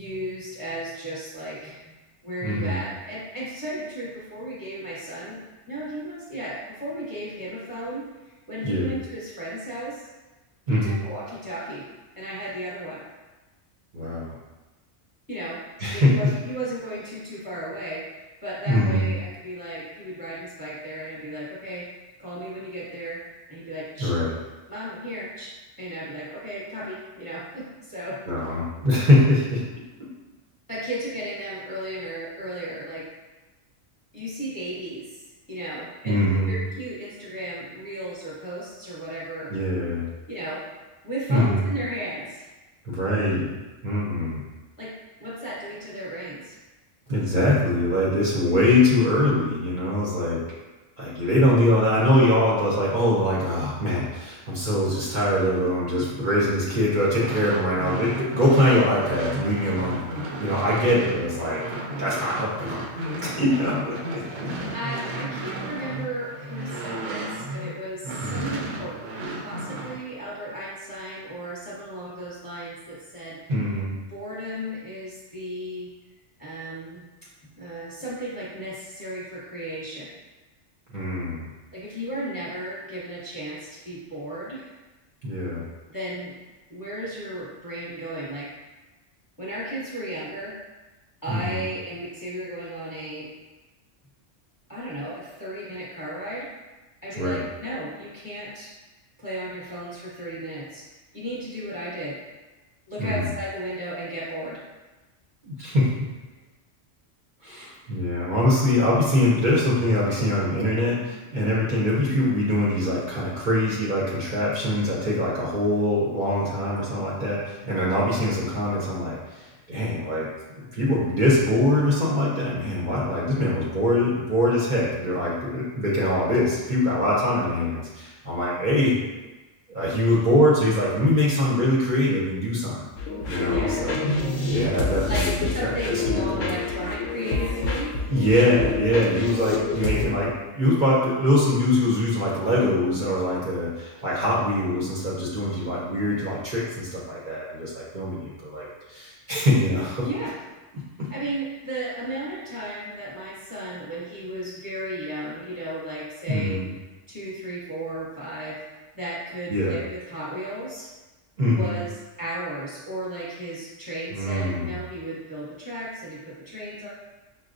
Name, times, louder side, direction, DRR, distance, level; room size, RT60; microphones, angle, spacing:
voice 1, 0.0-1.9 2.2-5.4 5.7-10.1 10.7-11.9 12.2-13.1 15.3-15.6 15.9-21.9 22.2-23.2 23.5-24.1 24.7-28.2 30.7-33.1 34.1-35.2 35.5-39.5 40.3-40.7 41.0-42.5 44.8-44.9 45.2-46.6 60.6-60.9 64.3-73.4 74.1-75.9 76.4-77.0 77.6-80.1 81.7-84.8 85.9-86.3 86.7-88.5 89.4-90.6 91.2-93.3 94.7-96.5 97.0-98.7 99.2-100.8 101.1-102.2 102.9-104.7 133.5-133.9 135.1-135.2 135.5-137.9 150.0-150.4 150.9-156.6 157.1-158.6 158.9-160.9 161.5-161.9 162.2-166.9, right 1 dB, 20° left, -7 dB, 0.8 m, -34 dB
voice 2, 2.4-2.8 8.6-8.9 10.7-11.0 13.9-14.4 15.8-16.1 18.7-19.1 24.0-24.3 28.3-29.6 36.0-36.6 39.5-40.1 41.3-41.6 42.9-43.5 43.8-44.4 47.1-50.4 51.0-60.0 60.4-61.6 62.0-62.8 63.2-64.5 68.2-68.6 73.5-73.9 80.9-81.5 85.2-85.6 91.3-91.6 97.2-97.4 103.0-103.3 105.4-105.9 107.4-129.0 129.7-132.9 133.3-134.0 134.5-135.7 136.1-136.5 138.1-150.1 151.0-151.1 156.3-156.6 159.5-159.8 161.4-161.8 164.1-164.7, left 1 dB, 45° right, -6 dB, 0.8 m, -23 dB
sound 1, 57.1-67.7 68.0-70.0, right 2 dB, 80° right, 1.0 m, -33 dB
sound 2, 133.0-140.1, left 4 dB, 85° left, 1.0 m, -27 dB
5.7 x 2.2 x 2.5 m, 1.2 s
omnidirectional pair, 1.2 m